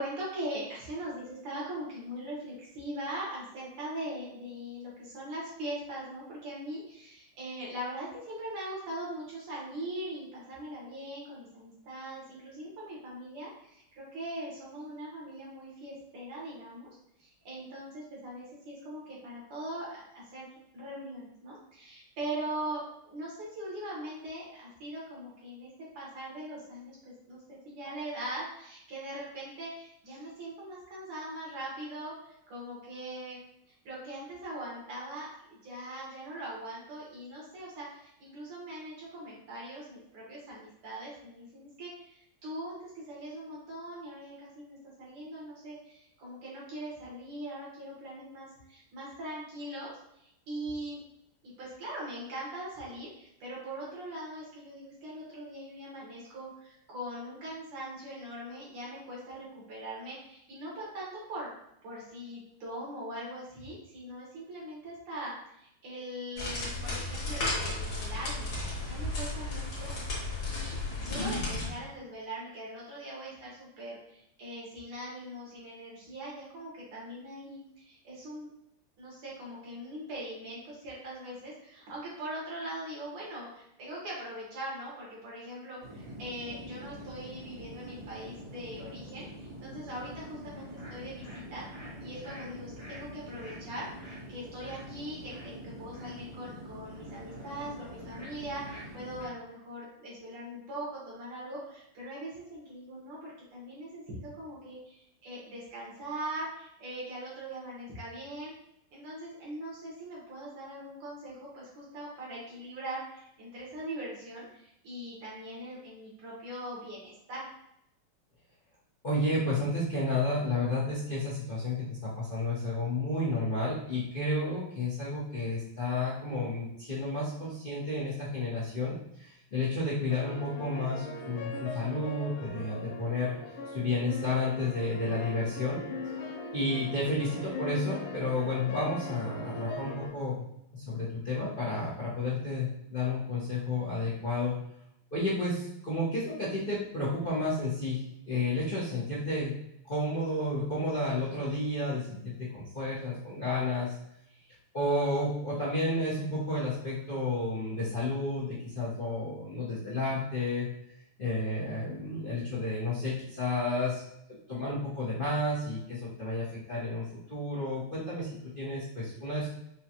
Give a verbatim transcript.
Cuento que hace unos días estaba como que muy reflexiva acerca de de lo que son las fiestas, ¿no? Porque a mí, eh, la verdad es que siempre me ha gustado mucho salir y pasármela bien con mis amistades, inclusive con mi familia. Creo que somos una familia muy fiestera, digamos. Entonces, pues, a veces sí es como que para todo ha hacer reuniones, ¿no? Pero no sé si últimamente ha sido como que en este pasar de los años, pues, no sé si ya la edad, que de repente ya me siento más cansada más rápido, como que lo que antes aguantaba ya ya no lo aguanto y no sé, o sea, incluso me han hecho comentarios mis propias amistades y me dicen: "Es que tú antes que salías un montón y ahora ya casi no estás saliendo, no sé, como que no quieres salir, ahora quiero planes más más tranquilos". Y y pues claro, me encanta salir, pero por otro lado es que yo digo: "Es que al otro día yo ya amanezco con un cansancio enorme, ya me cuesta recuperarme", y no pa tanto por por si tomo o algo así, sino es simplemente hasta el, por ejemplo, el desvelarme. Ya me cuesta mucho y solo de pensar en desvelarme, que al otro día voy a estar súper, eh, sin ánimo, sin energía, ya como que también ahí es un, no sé, como que un impedimento ciertas veces, aunque por otro lado digo: "Bueno, tengo que aprovechar", ¿no? Porque, por ejemplo, eh, yo no estoy viviendo en mi país de origen, entonces ahorita justamente estoy de visita y es cuando digo: "Es que tengo que aprovechar que estoy aquí, que que que puedo salir con con mis amistades, con mi familia, puedo a lo mejor desvelarme un poco, tomar algo", pero hay veces en que digo: "No", porque también necesito como que, eh, descansar, eh, que al otro día amanezca bien. Entonces, eh, no sé si me puedas dar algún consejo, pues, justo para equilibrar entre esa diversión y también en en mi propio bienestar. Oye, pues antes que nada, la verdad es que esa situación que te está pasando es algo muy normal y creo que es algo que está como mm, siendo más consciente en esta generación, el hecho de cuidar un poco más su, su salud, de, de poner su bienestar antes de, de la diversión. Y te felicito por eso, pero bueno, vamos a, a trabajar un poco sobre tu tema para, para poderte dar un consejo adecuado. Oye, pues, como, ¿qué es lo que a ti te preocupa más en sí? Eh, ¿El hecho de sentirte cómodo, cómoda al otro día, de sentirte con fuerzas, con ganas? O, o también es un poco el aspecto mm, de salud, de quizás no, no desvelarte, eh, el hecho de, no sé, quizás tomar un poco de más y que eso te vaya a afectar en un futuro. Cuéntame si tú tienes pues una de esas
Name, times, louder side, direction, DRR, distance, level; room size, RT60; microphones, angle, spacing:
voice 1, 0.0-16.9 17.2-33.4 33.8-51.0 51.4-61.5 61.8-68.5 68.8-70.0 70.5-78.5 79.0-91.7 92.0-108.5 108.9-117.5 137.3-137.5, right 1 dB, 80° right, -6 dB, 2.4 m, -41 dB
sound 1, 66.4-71.7, left 2 dB, 65° left, 1.9 m, -34 dB
sound 2, 85.8-99.3, equal, 35° right, 1.3 m, -45 dB
voice 2, 119.0-128.9 129.2-133.3 133.7-135.8 136.5-140.3 140.7-144.5 145.1-148.0 148.3-149.5 149.9-153.9 154.7-160.7 161.2-164.0 164.5-167.0 167.3-168.3 168.6-169.5, left 2 dB, 40° left, -10 dB, 0.8 m, -31 dB
sound 3, 130.1-140.1, left 3 dB, 85° left, 1.6 m, -40 dB
5.4 x 2.3 x 2.8 m, 0.77 s
omnidirectional pair, 2.4 m